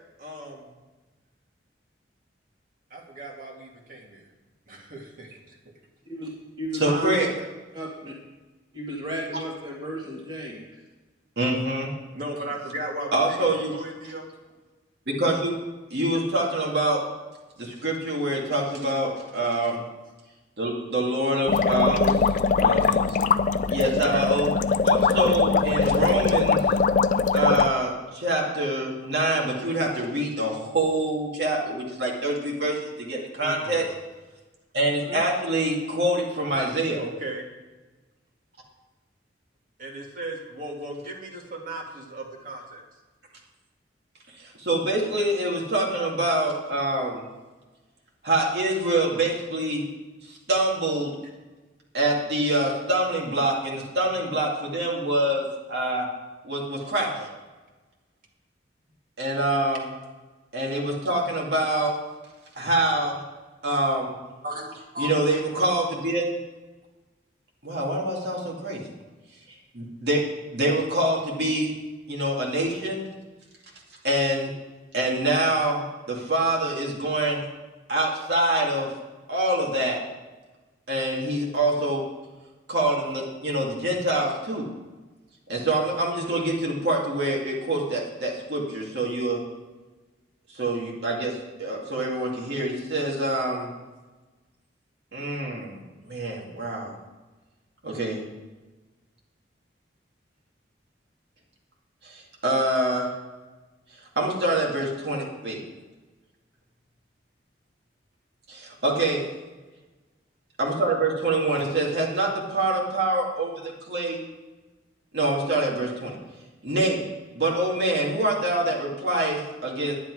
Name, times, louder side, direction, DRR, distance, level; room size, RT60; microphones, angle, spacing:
voice 1, 0.2-0.7 2.9-4.3 4.7-5.6 6.9-7.1 12.1-14.3 21.6-22.2 24.0-24.2 33.4-33.8 37.0-37.4 39.8-42.8 57.0-57.4 62.6-62.7 64.4-65.1, right 2 dB, 45° right, 0 dB, 2.2 m, -35 dB
voice 2, 6.1-7.2 7.7-8.1 8.7-10.7 35.1-35.2 36.5-36.8, right 1 dB, 25° right, -3 dB, 2.0 m, -34 dB
voice 3, 6.8-7.3 11.4-11.9 13.1-13.8 15.1-15.5 15.9-17.0 17.6-19.8 20.6-22.0 22.6-23.0 23.7-24.5 24.8-26.7 27.3-33.9 34.7-37.0 44.4-47.2 48.2-49.8 50.3-51.1 51.9-56.1 56.4-57.1 59.2-59.8 60.5-61.9 62.6-63.2 63.6-64.2 65.0-66.3 67.6-68.8 69.7-70.2 70.5-71.7 72.1-73.0 74.0-74.5 74.9-77.4 77.9-78.9 79.3-80.0 80.9-82.0 82.7-84.7 85.5-89.4 90.5-93.7 95.1-96.9 97.8-98.2 102.0-103.1 104.2-105.6 108.5-109.2 110.6-114.2 115.1-116.2 116.6-117.0 117.3-119.9, right 1 dB, 65° right, -2 dB, 2.3 m, -25 dB
sound 1, 21.5-27.7, left 5 dB, 40° left, 0.3 m, -21 dB
10.5 x 10.5 x 4.8 m, 1.2 s
head